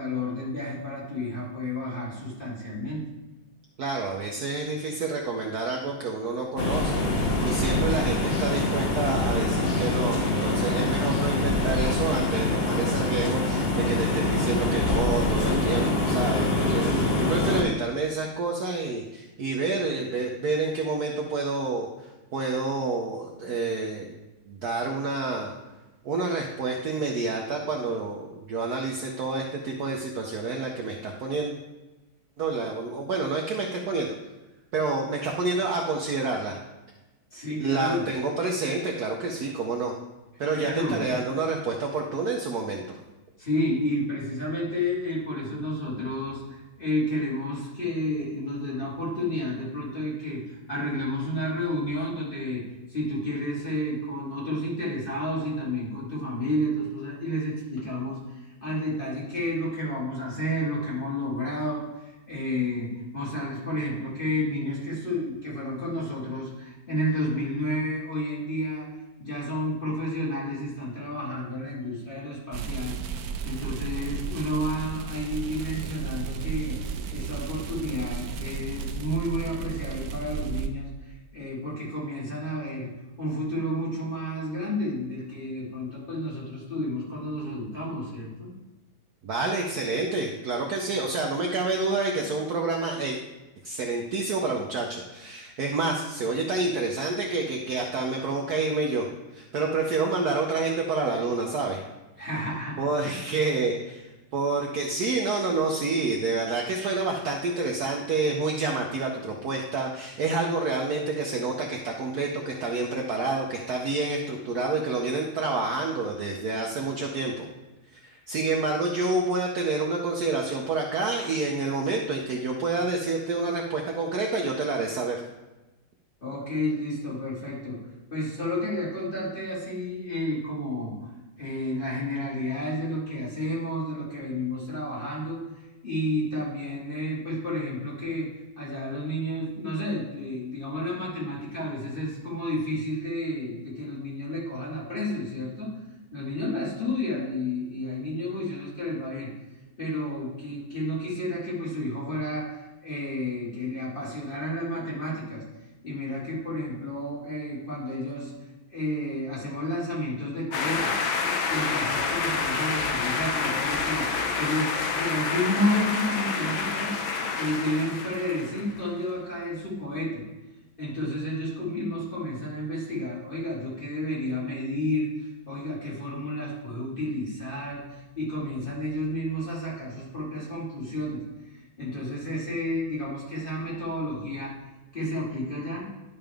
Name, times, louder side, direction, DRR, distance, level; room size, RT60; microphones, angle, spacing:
voice 1, 0.0-3.1 37.3-38.1 40.6-41.3 43.4-52.6 52.9-68.9 69.2-73.0 73.4-76.8 77.1-82.9 83.2-88.5 102.2-103.2 126.2-127.8 128.1-131.0 131.4-135.4 135.8-138.3 138.6-145.8 146.1-149.3 149.8-155.4 155.8-158.3 158.7-160.9 161.5-166.9 167.3-170.2 170.8-181.2 181.8-184.5 184.9-185.9, left 1 dB, 25° left, -6 dB, 2.0 m, -31 dB
voice 2, 3.8-24.1 24.5-25.5 26.0-31.5 32.4-34.1 34.7-36.6 37.6-39.9 40.4-43.0 89.2-93.2 93.6-99.1 99.3-101.8 102.2-102.3 102.8-117.5 117.9-125.2, right 3 dB, 65° right, 1 dB, 1.0 m, -28 dB
sound 1, 6.6-17.6, left 2 dB, 50° left, 0.7 m, -25 dB
sound 2, 72.5-80.7, right 6 dB, 90° right, 0.8 m, -33 dB
sound 3, 160.5-168.8, left 5 dB, 75° left, 1.6 m, -28 dB
11.0 x 5.4 x 3.4 m, 1.1 s
omnidirectional pair, 2.2 m